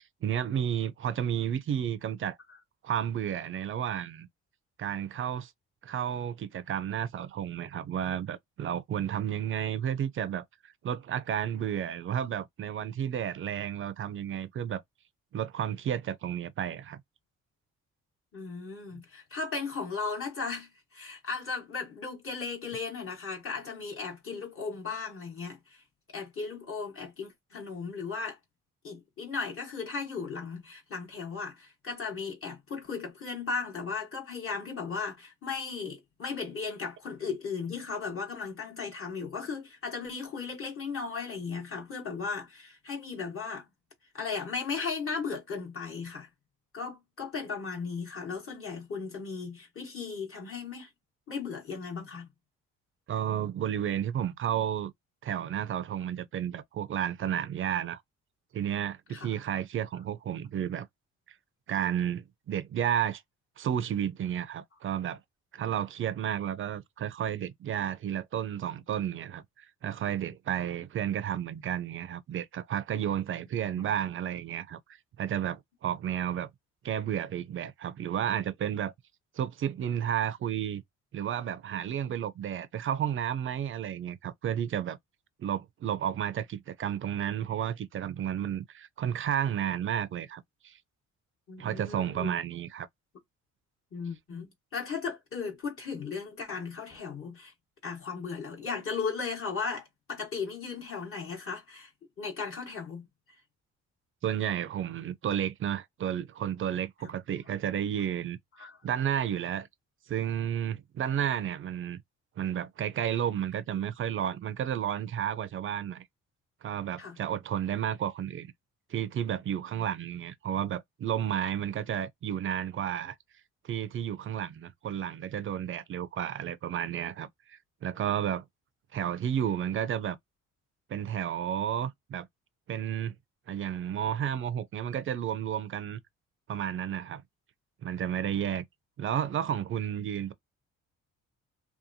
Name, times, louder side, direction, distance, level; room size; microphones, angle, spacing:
voice 1, 0.2-2.4 2.8-4.3 4.8-5.5 5.8-10.4 10.8-14.8 15.3-17.0 18.9-19.0 53.1-54.9 55.2-58.0 58.5-60.9 61.7-63.2 63.6-65.2 65.5-74.8 75.2-76.5 76.8-78.9 79.4-80.8 81.1-85.0 85.4-90.8 91.6-92.9 104.2-109.7 110.1-112.0 112.4-116.0 116.6-118.5 118.9-123.1 123.6-128.4 128.9-130.2 130.9-132.3 132.7-133.1 133.5-136.0 136.5-137.2 137.8-138.6 139.0-140.3, right 9 dB, 45° right, 0.4 m, -32 dB
voice 2, 18.3-25.8 26.1-28.4 28.8-43.7 44.1-46.3 46.7-50.9 51.3-52.3 59.1-59.4 81.3-81.4 91.5-92.4 93.9-97.5 97.8-101.9 102.2-103.1 107.0-107.1 108.6-108.8 117.0-117.2 119.7-119.8, left 5 dB, 45° left, 1.1 m, -36 dB
2.7 x 2.3 x 2.6 m
cardioid pair, 90°, 30 cm